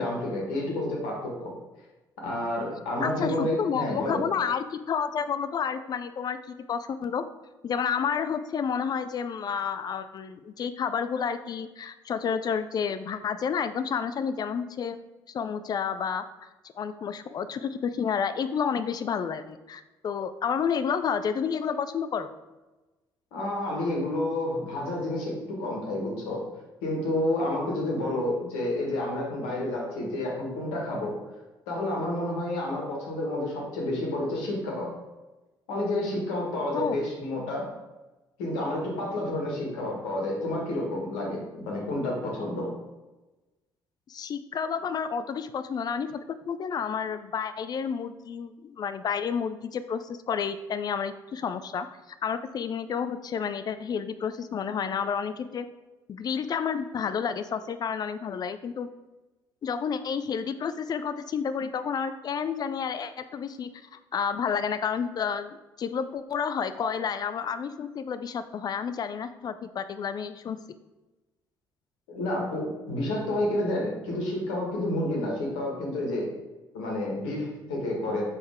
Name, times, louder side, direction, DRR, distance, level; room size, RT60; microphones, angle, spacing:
voice 1, 0.0-1.5 2.2-4.2 23.3-26.4 26.8-31.1 31.7-34.9 35.7-37.7 38.4-42.7 72.1-76.3 76.7-78.2, left 1 dB, 65° left, -2 dB, 1.6 m, -30 dB
voice 2, 3.0-7.2 7.6-15.0 15.3-16.2 16.8-22.3 36.7-37.0 44.1-51.9 52.2-55.7 56.1-58.9 59.6-70.6, left 7 dB, 35° left, 11 dB, 0.4 m, -30 dB
6.5 x 4.2 x 3.4 m, 1.1 s
figure-of-eight pair, 50°, 12 cm